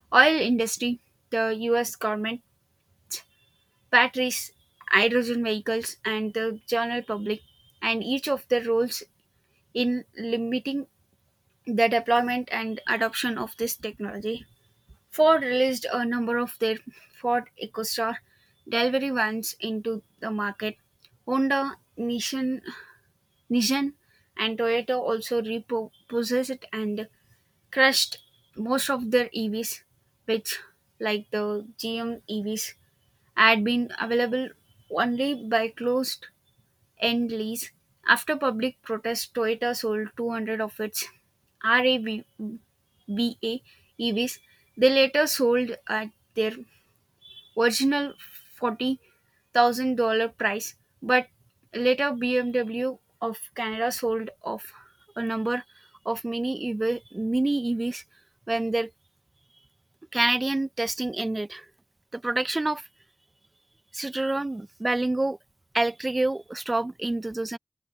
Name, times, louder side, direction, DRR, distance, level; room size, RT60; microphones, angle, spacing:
voice 1, 0.1-1.0 1.3-2.4 3.1-3.2 3.9-4.5 4.9-7.4 7.8-9.0 9.7-10.9 11.7-14.4 15.1-16.8 17.2-18.2 18.7-20.7 21.3-22.9 23.5-23.9 24.4-27.1 27.7-28.2 28.6-29.8 30.3-30.7 31.0-32.7 33.4-34.5 34.9-36.2 37.0-37.7 38.0-41.1 41.6-42.6 43.1-43.6 44.0-44.4 44.8-46.1 46.4-46.6 47.2-48.3 48.6-49.0 49.5-50.7 51.0-51.3 51.7-54.8 55.2-55.6 56.0-58.0 58.5-58.9 60.1-61.6 62.1-62.8 63.9-65.4 65.7-67.6, right 2 dB, 30° right, 1.1 m, -26 dB
open air
cardioid pair, 60°, 0 cm